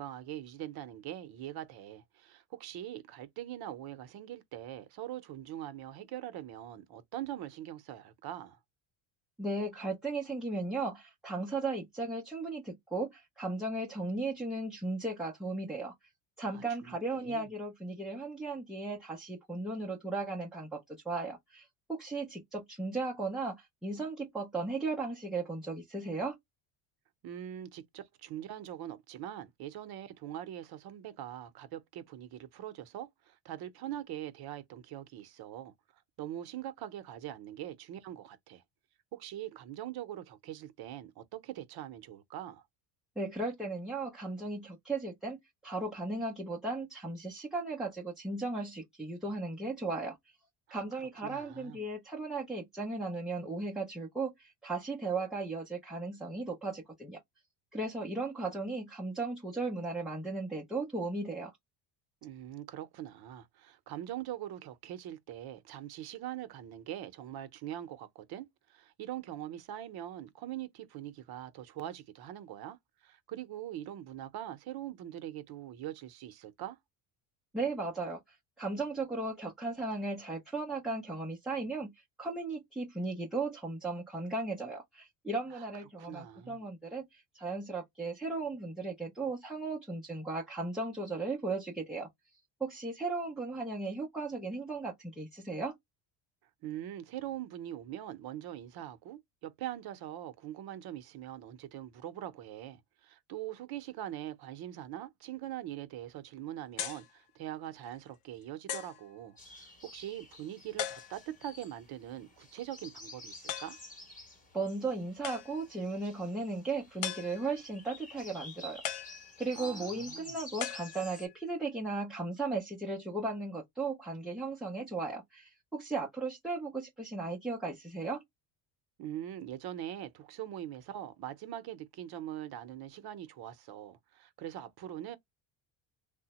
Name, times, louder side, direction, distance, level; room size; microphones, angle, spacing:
voice 1, 0.0-8.6 16.5-17.5 27.2-35.7 36.2-38.6 39.1-42.6 50.7-51.8 62.2-72.8 73.0-76.8 85.5-85.6 86.0-86.6 96.6-113.8 119.5-120.3 129.0-135.2, right 12 dB, 50° right, 0.7 m, -43 dB
voice 2, 9.4-15.9 16.4-26.4 43.2-50.2 50.7-57.2 57.7-61.5 77.5-92.1 92.6-95.8 114.5-118.8 119.4-128.2, right 3 dB, ahead, 0.4 m, -36 dB
sound 1, 106.8-107.1 107.8-107.9 108.7-109.0 110.8-111.4 113.5-113.9 115.2-115.7 117.0-117.7 118.8-119.7 120.6-121.4, left 10 dB, 60° left, 0.7 m, -39 dB
sound 2, 109.4-121.3, left 2 dB, 15° left, 0.8 m, -51 dB
3.2 x 2.0 x 2.8 m
cardioid pair, 135°, 47 cm